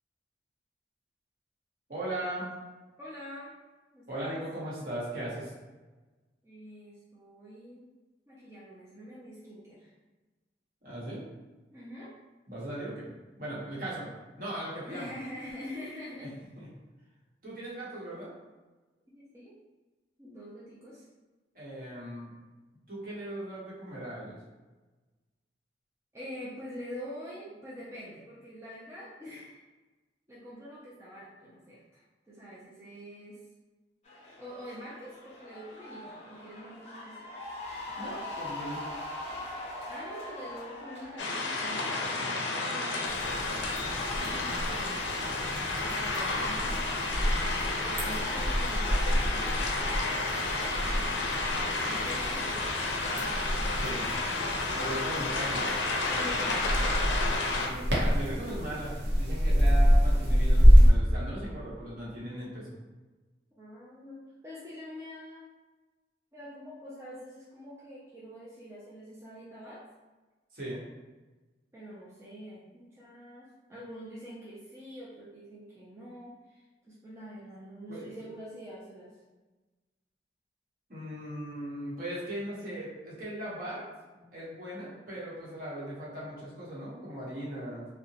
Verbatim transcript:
Hola, hola Nico, ¿estás? ¿cómo estás? ¿Qué haces? Eh, estoy maquillándome, haciéndome mi skincare. ¿Ah, sí? Ujú. ¿Vas a salir o qué? Bueno, el caso. No, a lo que te llamo. Tú tienes gatos, ¿verdad? Sí, sí, dos gaticos. Em, ¿Tú qué les das de comer a ellos? Eh, pues le doy, pues depende, porque la verdad le compro lo que está barato en oferta. Entonces a veces es, o, o de marcas, porque le doy comidita, o quieres más en específico. No, comida. Ah, no, pues le doy comidita, le doy comidita básica, y pues le doy como comidita adicional de la, ¿cómo se llama eso? Sí, le doy comida. Semillas. Semillas, eso no es mala. Dicen que esa mantiene bien a los animales. O sea, no los engorda, pero los mantienen en peso. Ah, no. Pero es que ya me da, me da como cosa, a veces es como que quiero decir, hacerles esa dieta B A T, Sí. pero no sé, hay muchas, algunos dicen que sí, otros dicen que no, entonces pues la verdad no, no Pues, estoy segura si dárselas. mm, pues es que no sé, es que la B A T es buena, pero pues a la vez le faltan muchas cosas, ¿no? Como harinas.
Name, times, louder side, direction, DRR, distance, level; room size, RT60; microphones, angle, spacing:
voice 1, 1.9-2.5 4.1-5.5 10.8-11.2 12.5-14.1 14.4-15.1 16.2-16.3 16.6-16.7 17.4-18.3 21.5-22.3 22.9-24.4 37.9-38.8 53.2-53.3 53.8-54.3 54.7-55.7 57.7-62.7 70.5-70.8 77.9-78.3 80.9-83.8 84.1-87.9, right 1 dB, 50° right, -7 dB, 0.9 m, -38 dB
voice 2, 3.0-3.5 3.9-4.4 6.4-7.8 8.3-9.9 11.7-12.1 14.9-16.3 19.1-19.5 20.2-21.1 26.1-29.6 30.3-33.4 34.4-37.6 38.1-38.2 39.9-43.1 44.0-45.1 45.8-46.8 47.8-51.1 51.8-52.8 53.1-53.7 56.1-57.0 63.6-65.5 66.3-69.8 71.7-79.2, equal, 15° right, -8 dB, 0.4 m, -45 dB
sound 1, 34.0-49.6, left 1 dB, 40° left, 0.6 m, -43 dB
Rain in city, 41.2-57.7, left 2 dB, 90° left, 0.4 m, -31 dB
sound 2, 43.1-60.9, equal, 80° right, 0.8 m, -27 dB
2.8 x 2.1 x 2.8 m, 1.2 s
head